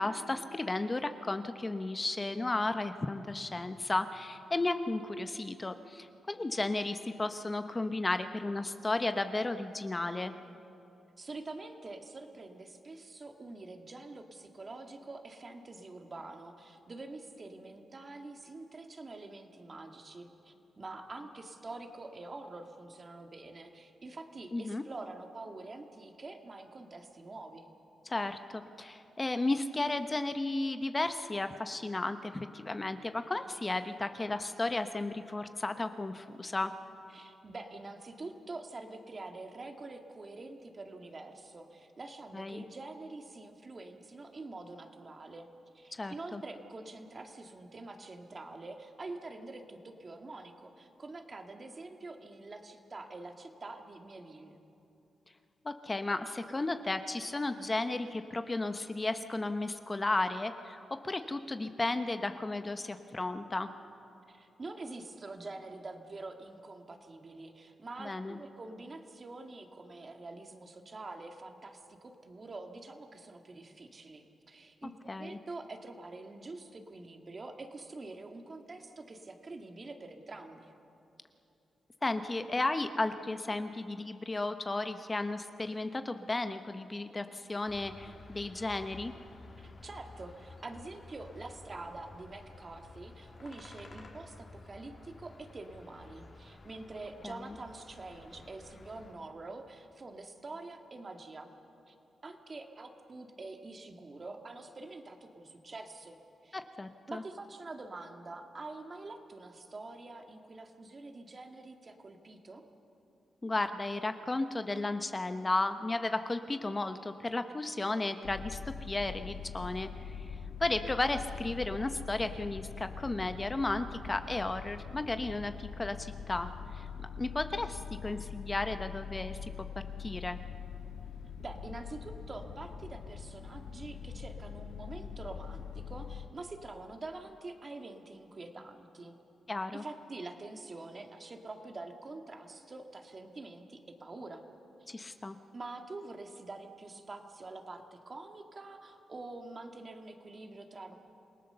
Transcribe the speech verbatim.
Sta scrivendo un racconto che unisce noir e fantascienza e mi ha incuriosito. Quali generi si possono combinare per una storia davvero originale? Solitamente sorprende spesso unire giallo psicologico e fantasy urbano, dove misteri mentali si intrecciano a elementi magici, ma anche storico e horror funzionano bene. Infatti Mhm. esplorano paure antiche ma in contesti nuovi. Certo. E mischiare generi diversi è affascinante effettivamente, ma come si evita che la storia sembri forzata o confusa? Beh, innanzitutto serve creare regole coerenti per l'universo, lasciando che i Ok, generi si influenzino in modo naturale. certo. Inoltre, concentrarsi su un tema centrale aiuta a rendere tutto più armonico, come accade ad esempio in La città e la città di Mieville. Ok, ma secondo te ci sono generi che proprio non si riescono a mescolare? Oppure tutto dipende da come lo si affronta? Non esistono generi davvero incompatibili, ma Bene. alcune combinazioni come realismo sociale e fantastico puro diciamo che sono più difficili. Il Ok. segreto è trovare il giusto equilibrio e costruire un contesto che sia credibile per entrambi. Senti, e hai altri esempi di libri o autori che hanno sperimentato bene con l'ibridazione dei generi? Certo, ad esempio La strada di McCarthy unisce il post-apocalittico e temi umani, mentre Okay, Jonathan Strange e il signor Norrell fonde storia e magia. Anche Atwood e Ishiguro hanno sperimentato con successo. perfetto. Ma ti faccio una domanda, hai mai letto una storia in cui la fusione di generi ti ha colpito? Guarda, il racconto dell'ancella mi aveva colpito molto per la fusione tra distopia e religione. Vorrei provare a scrivere una storia che unisca commedia romantica e horror, magari in una piccola città. Ma mi potresti consigliare da dove si può partire? Beh, innanzitutto parti da personaggi che cercano un momento romantico, ma si trovano davanti a eventi inquietanti. Chiaro, Infatti la tensione nasce proprio dal contrasto tra sentimenti e paura. ci sta. Ma tu vorresti dare più spazio alla parte comica o mantenere un equilibrio tra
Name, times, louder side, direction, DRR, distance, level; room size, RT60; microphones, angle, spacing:
voice 1, 0.0-10.3 24.5-24.8 28.0-36.7 42.3-42.6 45.9-46.4 55.6-63.7 68.0-68.4 75.1-75.4 82.0-89.1 97.2-97.6 106.5-107.2 113.4-126.9 127.2-129.5 130.0-130.4 139.5-139.8 144.9-145.4, left 2 dB, 25° left, 9 dB, 1.0 m, -34 dB
voice 2, 11.2-27.7 37.1-45.5 45.7-54.6 64.3-80.7 89.6-101.5 101.9-102.0 102.2-106.6 107.1-112.6 131.4-139.2 139.7-144.4 145.5-151.0, right 2 dB, 40° right, 4 dB, 2.1 m, -46 dB
sound 1, 87.7-99.1, left 3 dB, 50° left, 3.4 m, -52 dB
sound 2, 118.2-136.3, left 7 dB, 90° left, 1.6 m, -43 dB
28.0 x 18.0 x 6.9 m, 2.8 s
cardioid pair, 85°, 0 cm